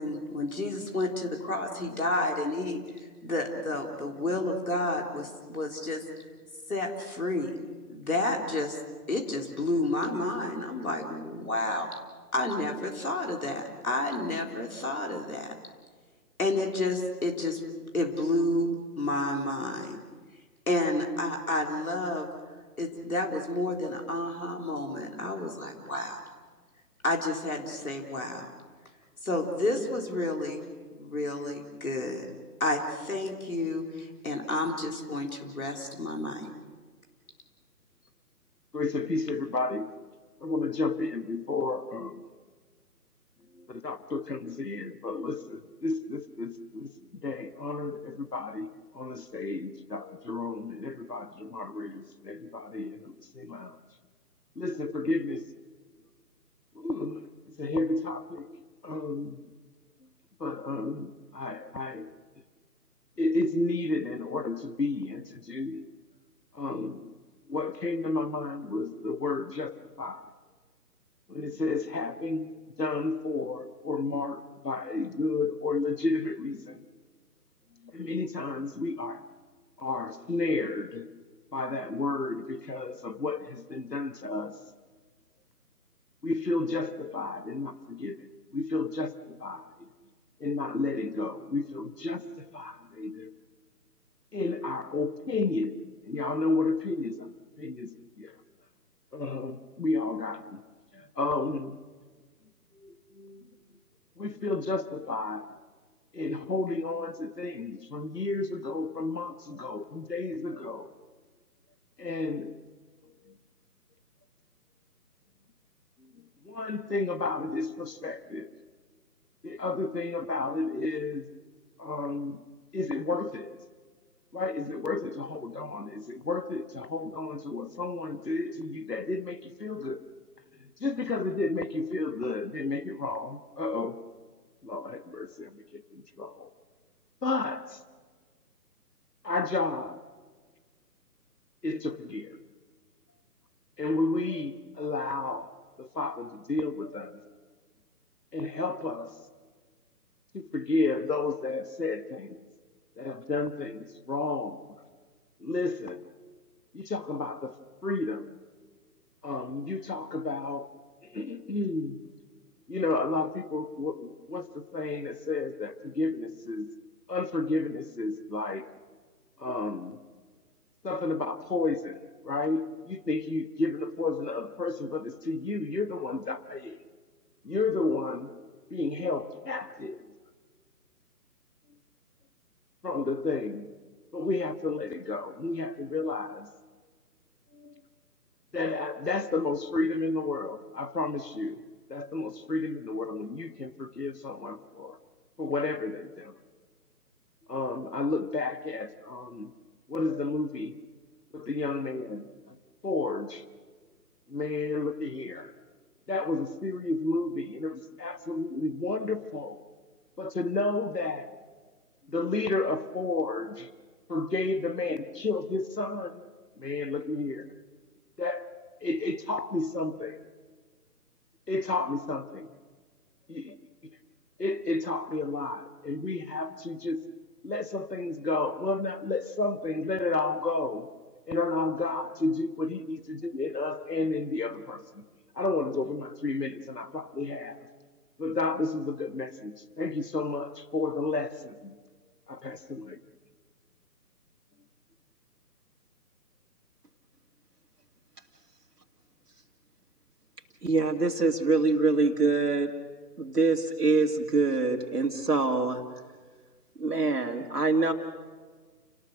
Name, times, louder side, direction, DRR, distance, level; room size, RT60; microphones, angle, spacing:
voice 1, 0.0-2.8 3.2-6.0 6.7-7.5 7.9-8.8 9.1-11.9 12.3-15.5 16.4-17.6 17.9-20.0 20.7-22.3 22.8-26.2 27.0-28.5 29.2-30.6 30.9-32.2 32.6-36.5, left 2 dB, 60° left, 2 dB, 3.8 m, -30 dB
voice 2, 38.7-39.9 40.4-42.2 43.5-53.8 54.5-55.4 56.7-58.5 58.8-59.4 60.4-62.1 63.2-65.9 66.5-67.1 67.5-70.3 71.3-76.8 77.8-79.2 79.8-81.1 81.5-84.6 86.2-89.9 90.4-93.3 94.3-95.8 96.0-97.3 97.6-98.4 99.1-100.6 100.9-101.8 102.7-103.5 104.2-105.5 106.1-110.9 112.0-112.6 113.3-113.4 116.4-118.5 119.4-121.3 121.8-122.4 122.7-123.5 124.3-130.1 130.6-134.0 134.6-136.5 137.2-137.8 139.2-140.0 141.6-142.4 143.8-145.5 145.8-147.2 148.3-149.1 150.3-152.4 153.0-154.6 155.4-156.0 156.7-157.5 157.8-158.3 159.2-160.7 161.0-162.0 162.7-166.7 167.1-168.7 169.4-170.0 170.8-176.8 177.4-178.3 178.7-180.0 182.8-183.7 184.1-186.5 187.5-187.8 188.5-191.6 191.9-195.0 195.4-196.3 197.5-199.5 199.9-200.8 201.3-202.6 202.8-203.4 204.3-205.5 206.1-209.6 210.2-211.3 212.1-213.7 214.1-216.2 216.6-217.5 218.2-218.5 218.8-220.2 221.5-222.5 223.3-223.6 224.4-227.0 227.4-230.9 231.3-235.0 235.3-237.6 238.2-241.8 242.3-243.0, left 3 dB, 80° left, 10 dB, 1.6 m, -32 dB
voice 3, 250.6-252.7 253.2-255.8 256.8-257.9, right 3 dB, 75° right, 2 dB, 2.5 m, -25 dB
30.0 x 19.0 x 6.5 m, 1.5 s
figure-of-eight pair, 155°, 48 cm